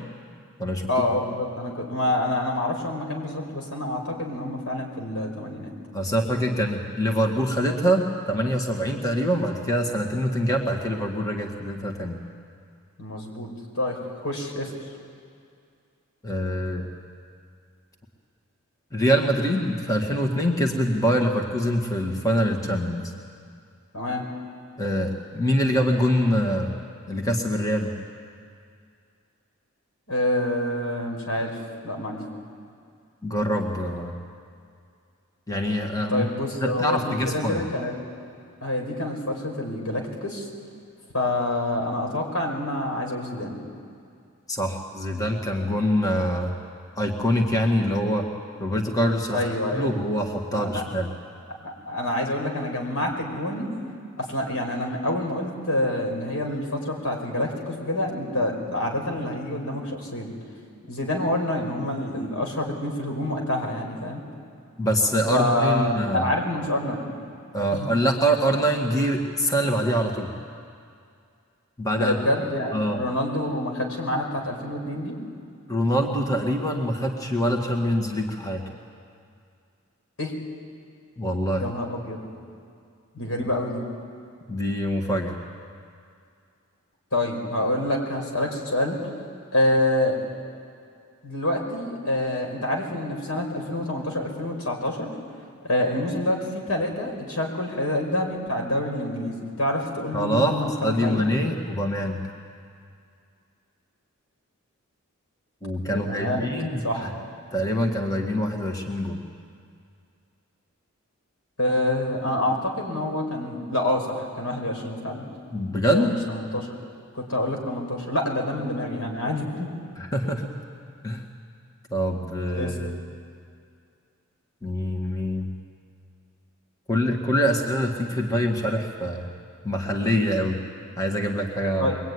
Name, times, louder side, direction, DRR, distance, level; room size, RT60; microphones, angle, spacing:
voice 1, 0.9-5.7 13.0-13.5 13.8-14.7 23.9-24.3 30.1-31.6 31.8-32.3 36.1-37.9 38.6-40.5 41.1-43.6 49.3-49.9 50.5-50.8 51.6-53.7 54.2-60.3 60.9-64.2 65.3-67.1 67.7-67.9 72.0-75.2 80.2-80.3 81.6-82.2 83.1-83.8 87.1-89.0 89.5-90.2 91.2-95.1 95.6-101.3 105.9-106.5 106.8-107.1 111.6-115.2 115.9-116.7 117.1-119.7 122.0-122.1 122.6-122.8 131.8-132.0, left 1 dB, 85° left, 1 dB, 5.2 m, -27 dB
voice 2, 5.9-12.2 16.2-16.9 18.9-23.1 24.8-26.7 27.1-27.9 33.2-34.1 35.5-36.3 36.6-37.6 44.5-46.5 47.0-48.3 48.6-49.4 49.7-51.1 64.8-66.2 67.5-70.3 71.8-72.1 72.7-73.0 75.7-78.6 81.2-81.7 84.5-85.3 100.1-100.6 100.8-102.3 105.6-107.1 107.5-109.2 115.5-116.1 120.0-120.5 121.0-121.2 121.9-122.9 124.6-125.5 126.9-129.2 129.6-130.6 131.0-131.9, equal, 15° left, 2 dB, 1.7 m, -24 dB
23.5 x 22.0 x 9.6 m, 2.3 s
head